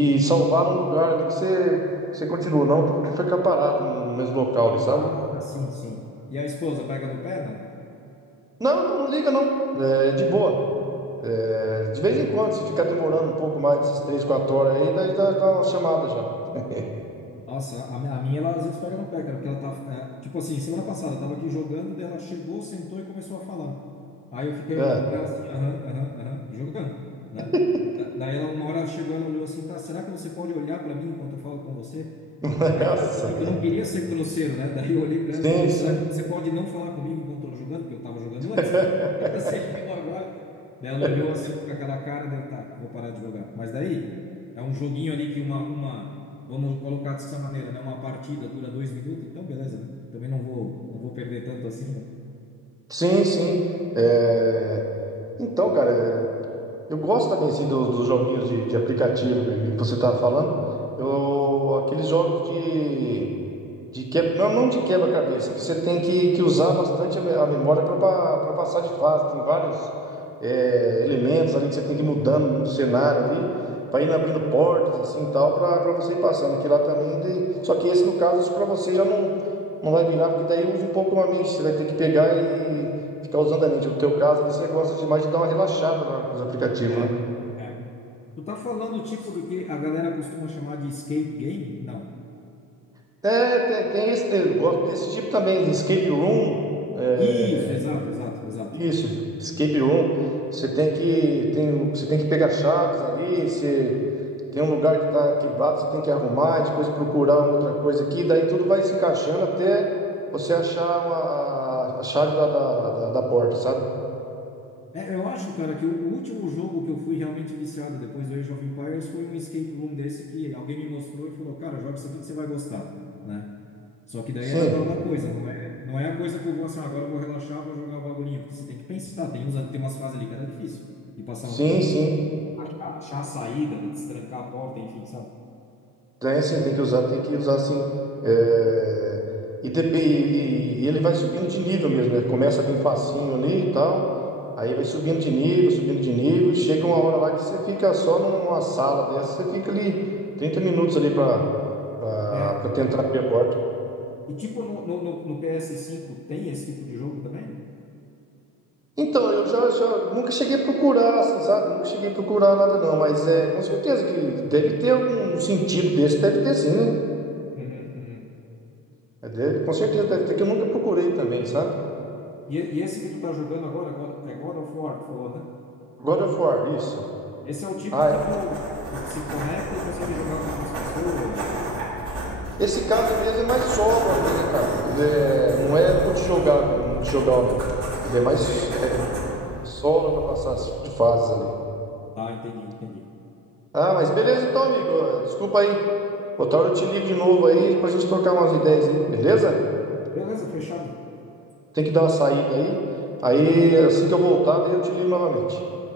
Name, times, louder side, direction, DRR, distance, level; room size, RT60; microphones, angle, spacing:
voice 1, 0.0-1.8 2.1-5.0 8.6-10.6 11.2-16.3 16.5-17.0 24.8-25.0 27.5-27.7 32.4-33.3 35.4-36.0 38.6-39.5 41.0-41.1 52.9-53.6 53.9-54.8 55.4-56.3 56.9-60.5 61.0-63.3 63.9-69.8 70.4-73.5 73.9-79.3 79.8-82.9 83.3-87.1 93.2-96.6 96.9-97.7 98.7-100.1 100.5-104.0 104.5-109.9 110.3-113.8 124.5-124.7 131.5-132.1 136.2-137.8 138.2-139.2 139.6-144.0 144.6-150.0 150.4-151.4 152.0-153.5 159.0-166.9 169.2-171.7 176.0-177.0 177.9-178.2 182.6-187.6 188.0-188.6 189.6-191.5 193.7-195.8 196.4-199.6 201.7-202.8 203.2-205.6, right 1 dB, 10° right, 2 dB, 0.9 m, -21 dB
voice 2, 4.9-7.7 17.5-23.9 24.3-27.1 27.3-27.5 28.0-32.2 32.7-38.9 39.3-40.4 40.8-44.2 44.5-46.1 46.5-52.2 86.9-87.1 87.6-87.8 88.4-92.1 97.2-98.8 114.9-123.5 124.1-130.9 131.2-132.2 132.6-135.3 152.3-152.7 154.3-157.6 167.6-168.3 172.5-175.5 177.4-178.5 178.9-181.9 188.2-189.2 192.2-193.1 200.1-201.0, left 3 dB, 20° left, 4 dB, 0.3 m, -31 dB
sound 1, 178.0-190.7, right 1 dB, 75° right, 1.6 m, -31 dB
7.2 x 5.2 x 4.6 m, 2.8 s
supercardioid pair, 75°, 41 cm